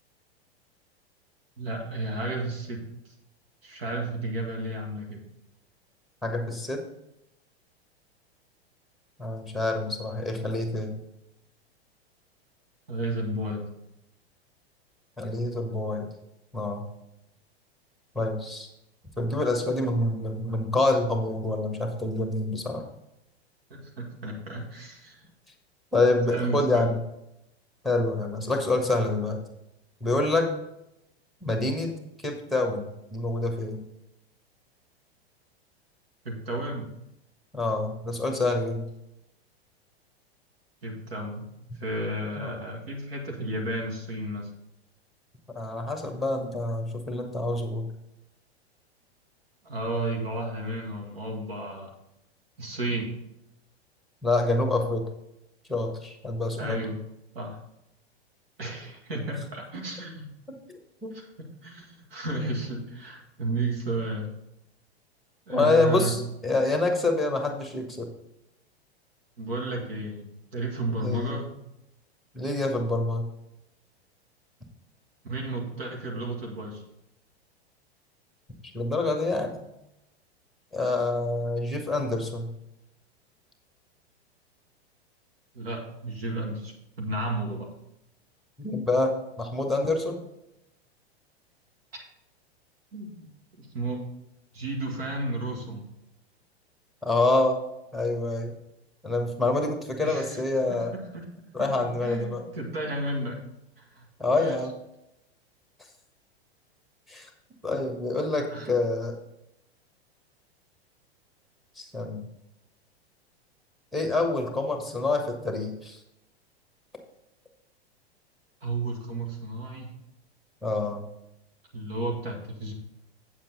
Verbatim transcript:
لا، هي حاجة في الست. مش عارف الإجابة ليه عاملة كده. حاجة في الست. أنا مش عارف بصراحة، إيه خليه تاني؟ غيظ البويضة. خليه البويض. آه كويس. فتجيب الأسئلة دي من من من قاعدة الأمور، ولا مش عارف تجيبها منين بصراحة. طيب خد يعني. حلو يعني، أسألك سؤال سهل دلوقتي. بيقول لك مدينة كيب تاون دي موجودة فين؟ التوأم. آه ده سؤال سهل جدا. التوأم في، آه. أكيد في حتة في اليابان، الصين مثلا. على حسب بقى، أنت شوف اللي أنت عاوزه قول. اه، يبقى واحدة منهم أوروبا. الصين. لا، جنوب أفريقيا. شاطر، هات بقى سؤال. أيوه صح. ماشي. اديك سؤال. آه، آه. بص، يا يا نكسب يا ما حدش يكسب. بقول لك ايه، تاريخ البرمجة. إيه؟ ليه جاي في البرمجة؟ مين مبتكر لغة البايثون؟ مش للدرجة دي يعني. آه جيف أندرسون. لا، مش جيف أندرسون، ابن عمه بقى. مين بقى؟ محمود أندرسون. اسمه جيدو فان روسوم. آه أيوه أيوه. أنا في المعلومة دي كنت فاكرها، بس هي رايحة عن دماغي دلوقتي. تتايه منك. آه يا عم. طيب بيقول لك آه، استنى. إيه أول قمر صناعي في التاريخ؟ أول قمر صناعي. آه اللي هو بتاع التلفزيون.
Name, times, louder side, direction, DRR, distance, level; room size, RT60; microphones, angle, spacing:
voice 1, 1.6-2.9 3.6-5.2 12.9-13.6 23.7-25.2 26.3-26.9 36.2-36.9 40.8-41.4 41.8-44.5 49.6-51.9 52.6-53.1 56.6-57.0 57.4-57.6 58.6-60.3 61.1-61.3 61.6-64.3 65.5-66.1 69.4-70.3 70.5-71.5 75.2-76.8 85.5-87.7 91.9-92.0 92.9-93.2 93.6-94.1 94.5-95.9 100.0-100.4 101.1-101.2 102.0-103.4 103.8-104.0 104.4-104.6 108.5-108.7 118.6-120.0 121.7-122.7, right 2 dB, 65° right, 0 dB, 1.9 m, -32 dB
voice 2, 6.2-6.8 9.2-10.9 15.2-16.1 16.5-16.8 18.1-18.7 19.2-22.8 25.9-27.0 27.8-29.4 30.0-30.5 31.4-31.9 32.2-33.8 37.5-38.8 42.4-42.6 45.5-47.9 54.2-55.0 55.7-56.8 60.7-61.1 65.5-68.1 71.0-71.4 72.3-73.3 78.7-79.6 80.7-82.5 88.6-89.1 89.4-90.2 97.0-97.5 97.9-98.5 99.0-100.9 101.5-102.4 104.2-104.7 107.1-107.3 107.6-109.1 111.8-112.3 113.9-116.0 120.6-121.0, left 2 dB, ahead, 4 dB, 1.3 m, -27 dB
8.3 x 7.5 x 4.1 m, 0.84 s
figure-of-eight pair, 95°, 32 cm